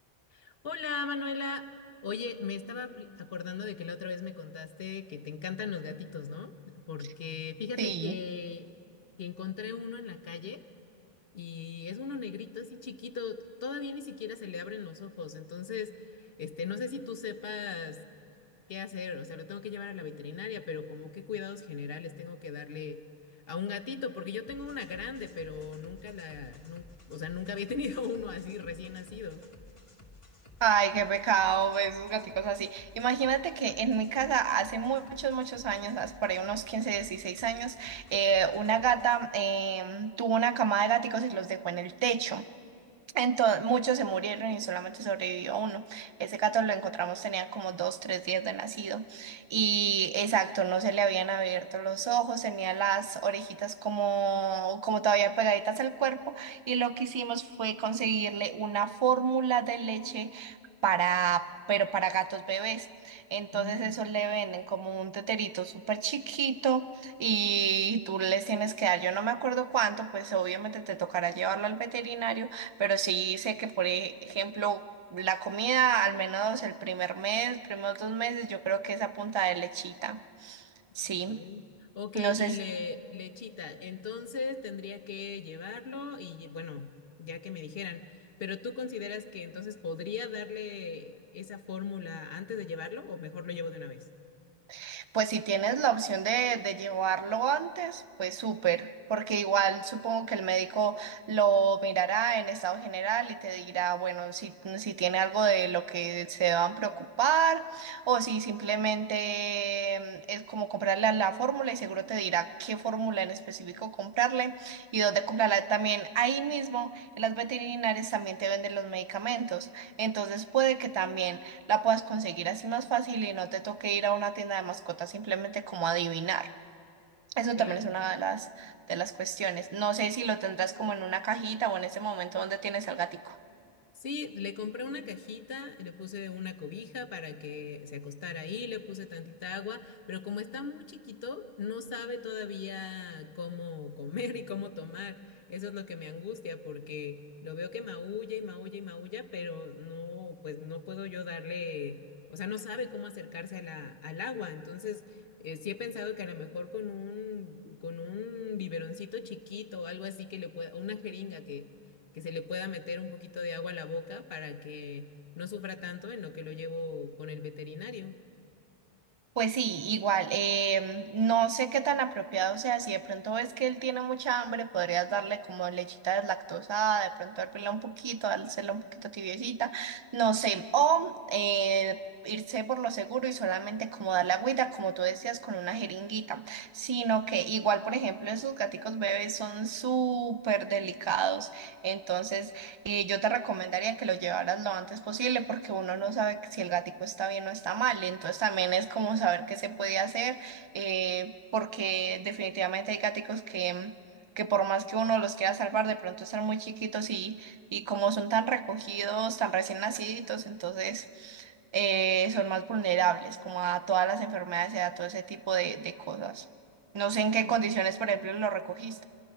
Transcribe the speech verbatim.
Hola Manuela, oye, me estaba acordando de que la otra vez me contaste que te encantan los gatitos, ¿no? Porque fíjate Sí, que, que encontré uno en la calle y es uno negrito, así chiquito, todavía ni siquiera se le abren los ojos, entonces, este, no sé si tú sepas qué hacer, o sea, lo tengo que llevar a la veterinaria, pero como qué cuidados generales tengo que darle a un gatito, porque yo tengo una grande, pero nunca la, nun- o sea, nunca había tenido uno así recién nacido. ay, qué pecado ver esos gaticos así. Imagínate que en mi casa hace muchos, muchos años, hace por ahí unos quince, dieciséis años, eh, una gata eh, tuvo una camada de gaticos y los dejó en el techo. Entonces, muchos se murieron y solamente sobrevivió uno. Ese gato lo encontramos, tenía como dos, tres días de nacido. Y exacto, no se le habían abierto los ojos, tenía las orejitas como, como todavía pegaditas al cuerpo. Y lo que hicimos fue conseguirle una fórmula de leche para, pero para gatos bebés. Entonces eso le venden como un teterito súper chiquito y tú les tienes que dar, yo no me acuerdo cuánto, pues obviamente te tocará llevarlo al veterinario, pero sí sé que, por ejemplo, la comida, al menos el primer mes, primeros dos meses, yo creo que es a punta de lechita. Sí. Sí. Ok, No sé. y si- le, lechita. Entonces tendría que llevarlo y bueno, ya que me dijeran, pero ¿tú consideras que entonces podría darle esa fórmula antes de llevarlo o mejor lo llevo de una vez? Pues si tienes la opción de, de llevarlo antes, pues súper, porque igual supongo que el médico lo mirará en estado general y te dirá, bueno, si, si tiene algo de lo que se deban preocupar o si simplemente mm, es como comprarle la fórmula y seguro te dirá qué fórmula en específico comprarle y dónde comprarla. También ahí mismo en las veterinarias también te venden los medicamentos, entonces puede que también la puedas conseguir así más fácil y no te toque ir a una tienda de mascotas simplemente como adivinar. Eso también es una de Claro. las, de las cuestiones. No sé si lo tendrás como en una cajita o en ese momento donde tienes al gatico. Sí, le compré una cajita, le puse una cobija para que se acostara ahí, le puse tantita agua, pero como está muy chiquito, no sabe todavía cómo comer y cómo tomar. Eso es lo que me angustia porque lo veo que maulla y maulla y maulla, pero no, pues no puedo yo darle, o sea, no sabe cómo acercarse a la, al agua. Entonces, eh, sí he pensado que a lo mejor con un, con un biberoncito chiquito o algo así que le pueda, una jeringa que que se le pueda meter un poquito de agua a la boca para que no sufra tanto en lo que lo llevo con el veterinario. Pues sí, igual. Em, no sé qué tan apropiado sea. Si de pronto ves que él tiene mucha hambre, podrías darle como lechita deslactosada, de pronto hervirla un poquito, dársela un poquito tibiecita, no sé. O eh, irse por lo seguro y solamente como darle agüita, como tú decías, con una jeringuita. Sino que igual, por ejemplo, esos gaticos bebés son súper delicados. Entonces, eh, yo te recomendaría que lo llevaras lo antes posible porque uno no sabe si el gatico está bien o está mal. Entonces también es como saber qué se puede hacer, eh, porque definitivamente hay gaticos que, que por más que uno los quiera salvar, de pronto están muy chiquitos y, y como son tan recogidos, tan recién naciditos, entonces eh, son más vulnerables como a todas las enfermedades y a todo ese tipo de, de cosas. No sé en qué condiciones, por ejemplo, lo recogiste.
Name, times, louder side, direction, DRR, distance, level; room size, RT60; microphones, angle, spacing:
voice 1, 0.3-1.6 2.0-8.7 9.2-10.6 11.3-15.9 16.2-18.0 18.7-23.0 23.5-29.4 63.5-64.0 81.3-81.6 81.9-86.9 87.2-88.0 88.4-94.1 127.6-127.9 134.0-155.0 155.4-161.7 162.1-168.1 217.4-217.6, left 6 dB, 65° left, 10 dB, 1.1 m, -38 dB
voice 2, 7.8-8.2 30.6-42.5 43.1-60.6 60.8-74.8 75.1-80.6 81.0-81.4 82.1-82.6 94.7-126.5 127.4-133.4 169.4-204.0 204.4-216.5 216.9-219.1, right 8 dB, 40° right, 14 dB, 0.4 m, -29 dB
sound 1, 24.5-39.2, left 2 dB, 30° left, 1.7 m, -55 dB
26.0 x 22.5 x 5.6 m, 2.6 s
omnidirectional pair, 1.1 m